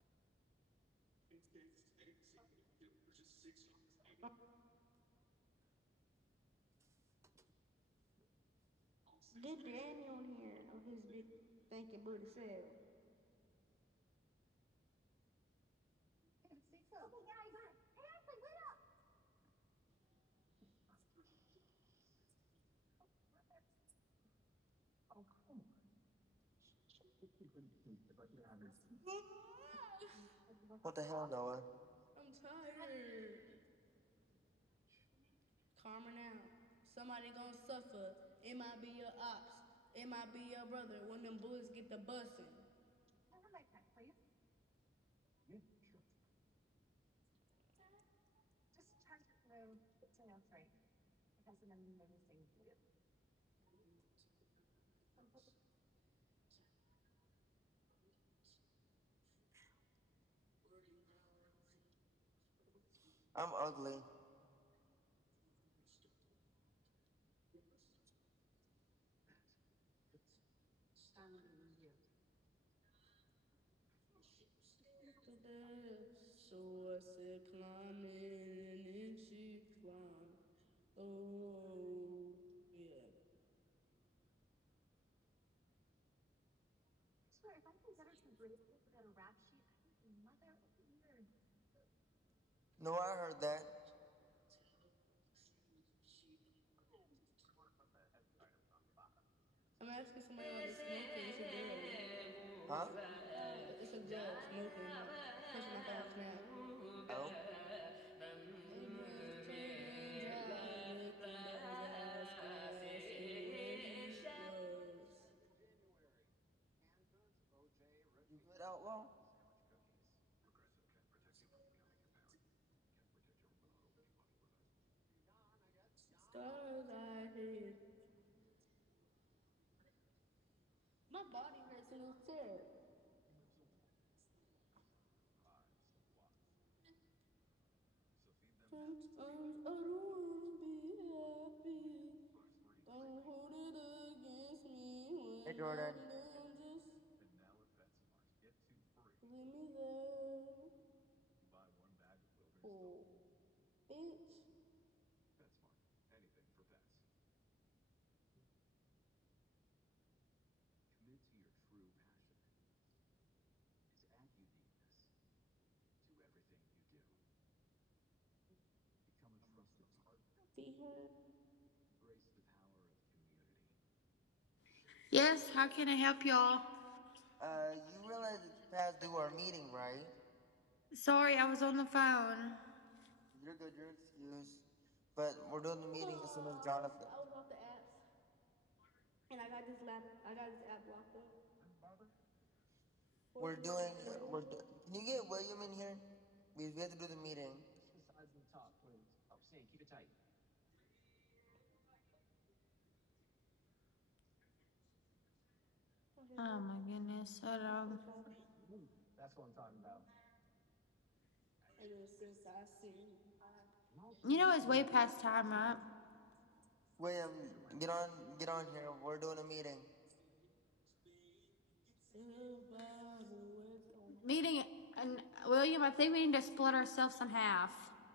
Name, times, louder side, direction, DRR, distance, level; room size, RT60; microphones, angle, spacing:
voice 1, 1.3-1.7 2.0-2.4 2.8-4.3 9.1-11.2 11.7-12.7 21.2-21.3 26.9-27.1 28.4-28.7 29.0-30.4 32.2-33.4 35.1-35.3 35.8-36.5 36.8-38.1 38.4-39.6 39.9-42.6 47.8-48.0 48.9-49.0 53.7-54.0 55.2-55.5 56.5-56.7 58.0-58.1 58.4-58.6 60.6-61.8 63.0-63.1 65.8-66.1 67.5-67.9 70.3-70.4 71.0-71.5 72.9-73.2 74.2-80.4 81.0-83.1 88.1-88.4 94.5-94.9 95.3-96.4 97.4-97.5 99.8-102.0 103.3-105.1 105.5-106.4 108.7-115.3 121.3-121.7 122.3-122.4 123.6-123.8 126.0-126.1 126.3-127.8 131.1-132.7 133.3-133.4 134.5-134.8 136.8-137.0 138.7-142.2 142.9-146.9 149.2-150.7 152.6-153.1 153.9-154.4 169.4-169.6 170.4-171.1 176.6-176.7 185.9-188.1 189.3-191.3 193.3-194.6 200.9-202.2 206.2-206.7 207.7-208.5 210.1-210.4 211.7-213.7 214.1-214.3 214.6-215.1 215.4-215.8 216.5-216.6 218.5-218.6 220.2-220.3 221.0-221.5 222.1-224.3, right 1 dB, 35° right, 7 dB, 1.3 m, -53 dB
voice 2, 16.5-18.8 23.5-23.6 25.1-25.6 26.6-26.7 27.4-29.0 30.2-30.3 30.6-31.6 32.8-33.3 34.9-35.0 43.3-43.6 44.0-44.1 45.5-45.6 49.1-49.2 49.5-49.8 50.2-50.7 51.5-52.7 55.2-55.3 59.5-59.7 63.3-64.0 71.2-71.9 75.0-75.1 87.4-88.6 88.9-89.3 90.0-90.6 90.9-91.3 92.8-93.7 96.9-97.1 97.6-97.7 97.9-98.1 98.4-98.5 99.0-99.1 102.4-102.9 107.1-107.4 108.4-108.6 115.7-116.1 117.5-119.1 126.2-126.3 135.5-135.6 138.6-138.7 142.6-142.7 145.6-146.0 147.3-147.6 148.4-148.5 149.0-149.1 151.5-152.2 152.5-152.6 155.4-155.5 156.1-156.3 161.0-161.4 161.7-161.9 164.1-164.5 169.2-169.6 170.1-170.2 172.0-172.2 172.6-172.9 174.7-174.8 177.4-180.1 183.3-184.6 185.2-186.9 191.6-192.1 193.4-196.0 196.6-197.6 198.1-199.0 199.3-200.1 208.6-208.9 209.2-210.0 213.9-214.8 215.7-215.8 217.0-219.8, right 2 dB, 15° right, 11 dB, 0.7 m, -49 dB
sound 1, 100.4-114.5, equal, ahead, 2.3 m, -52 dB
voice 3, 175.1-176.6 180.9-182.6 206.4-208.0 214.2-215.8 224.2-224.7 225.0-227.9, left 5 dB, 85° left, 16 dB, 0.6 m, -35 dB
28.0 x 21.5 x 6.8 m, 2.5 s
head